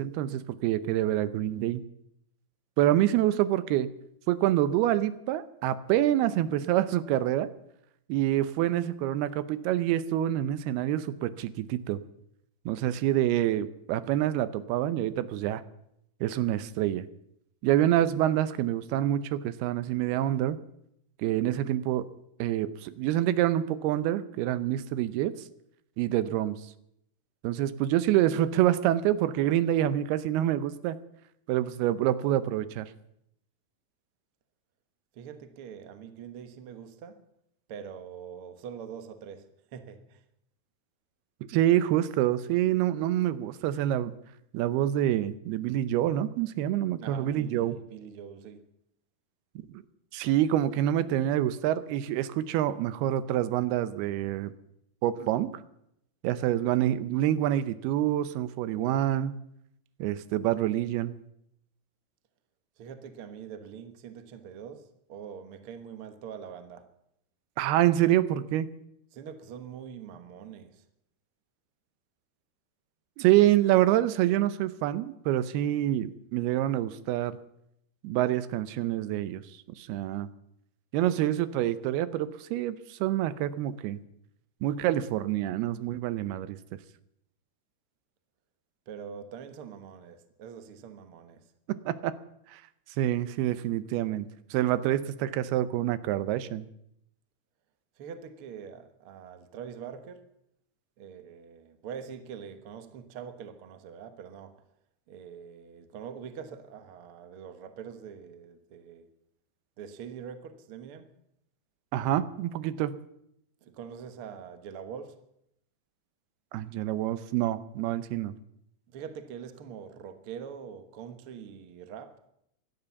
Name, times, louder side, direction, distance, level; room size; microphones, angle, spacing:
voice 1, 0.0-1.8 2.8-3.9 4.3-7.5 8.1-12.0 12.7-15.6 16.2-17.1 17.6-20.6 21.2-22.1 22.4-25.3 26.0-26.6 27.4-31.0 31.5-32.9 41.5-44.1 44.5-47.8 49.7-49.8 50.1-54.5 55.0-55.5 56.2-59.4 60.0-61.1 67.6-68.7 73.2-77.4 78.0-79.4 79.8-80.3 80.9-84.0 84.6-86.6 91.9-92.1 92.5-92.6 93.0-96.7 111.9-113.0 116.5-118.3, right 13 dB, 90° right, 2.8 m, -26 dB
voice 2, 35.1-37.2 37.7-40.2 47.0-48.7 62.8-66.9 69.1-70.8 88.9-91.5 98.0-100.3 101.0-104.6 105.1-109.1 109.8-111.1 113.6-115.2 118.9-122.2, right 7 dB, 70° right, 1.3 m, -44 dB
16.5 x 12.0 x 7.0 m
omnidirectional pair, 4.4 m